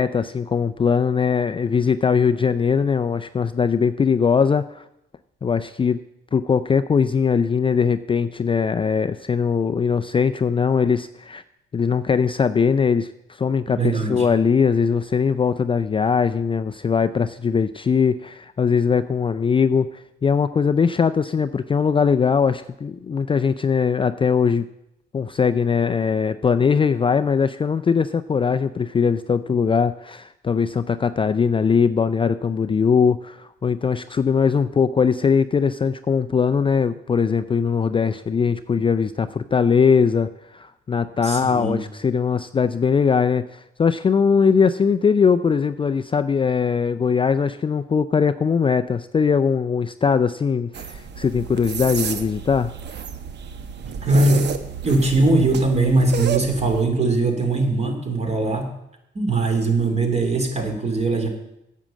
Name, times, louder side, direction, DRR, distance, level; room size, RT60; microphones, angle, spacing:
voice 1, 0.0-4.8 5.4-6.0 6.3-11.4 11.7-24.7 25.1-52.7, left 6 dB, 25° left, 10 dB, 0.4 m, -20 dB
voice 2, 13.7-14.3 41.2-41.8 54.0-54.5 54.8-58.7 59.1-61.3, right 2 dB, 35° right, 4 dB, 2.7 m, -20 dB
sound 1, 50.7-56.8, right 7 dB, 60° right, 1.0 m, -31 dB
9.0 x 7.4 x 7.5 m, 0.83 s
cardioid pair, 90°, 20 cm